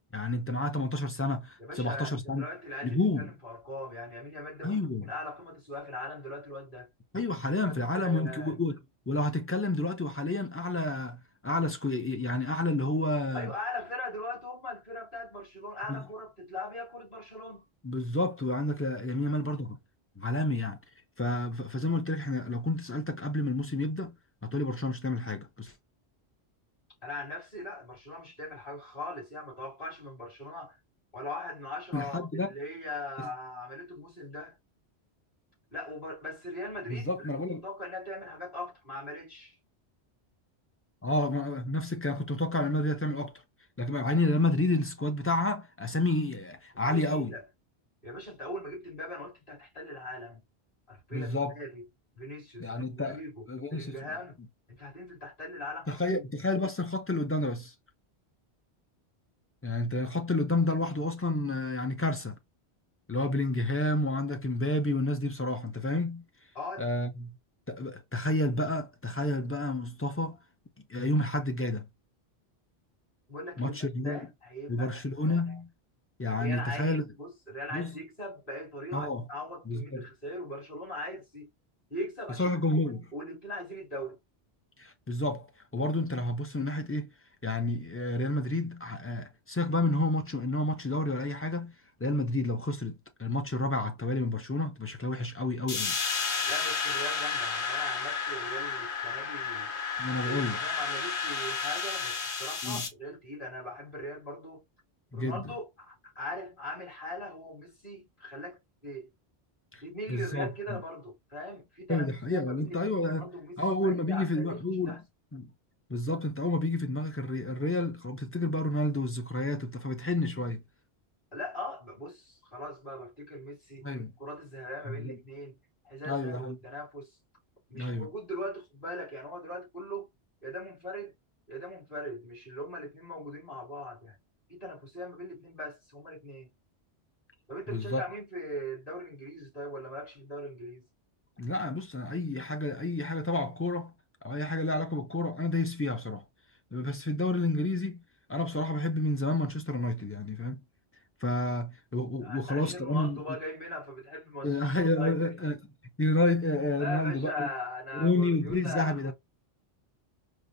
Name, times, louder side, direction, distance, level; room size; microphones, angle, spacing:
voice 1, 0.1-2.4 2.8-3.3 4.6-5.1 7.1-8.8 9.1-13.5 15.9-16.0 17.8-19.8 20.2-20.8 21.2-24.1 24.4-25.7 31.9-32.5 33.2-33.3 36.9-37.6 41.0-43.3 43.8-47.3 51.1-51.6 52.6-53.2 53.5-54.0 55.9-57.7 59.6-62.4 63.1-66.2 66.8-67.3 67.7-70.4 70.9-71.9 73.6-74.2 74.7-75.7 76.2-77.1 77.7-77.9 78.9-79.3 79.7-80.1 82.4-83.0 84.8-85.5 85.7-87.1 87.4-91.7 92.0-96.0 100.0-100.6 102.6-102.8 105.1-105.4 109.7-109.8 110.1-110.8 111.9-113.3 113.6-115.0 115.3-115.5 115.9-120.6 123.8-124.1 124.9-125.2 126.1-126.6 127.7-128.1 137.7-138.0 141.4-143.9 144.2-146.2 146.7-148.0 148.3-150.6 151.2-153.2 154.4-155.6 156.0-157.5 157.9-159.1, left 2 dB, 20° left, 0.4 m, -30 dB
voice 2, 1.6-6.9 7.9-8.5 13.3-17.6 27.0-30.8 31.1-34.6 35.7-39.6 46.8-47.4 48.0-50.4 50.9-51.8 52.1-54.4 54.7-56.2 63.2-63.3 66.5-67.0 73.3-75.0 75.3-75.6 76.2-81.5 81.9-82.6 82.8-84.2 96.5-99.7 100.1-104.6 105.1-109.1 109.8-115.0 121.3-123.9 124.2-125.6 125.8-127.2 127.7-130.1 130.4-131.1 131.5-134.2 134.5-136.5 137.5-140.9 152.2-155.3 156.8-159.1, left 1 dB, 50° left, 3.1 m, -40 dB
sound 1, 95.7-102.9, left 5 dB, 85° left, 1.1 m, -32 dB
4.8 x 2.1 x 2.5 m
omnidirectional pair, 1.1 m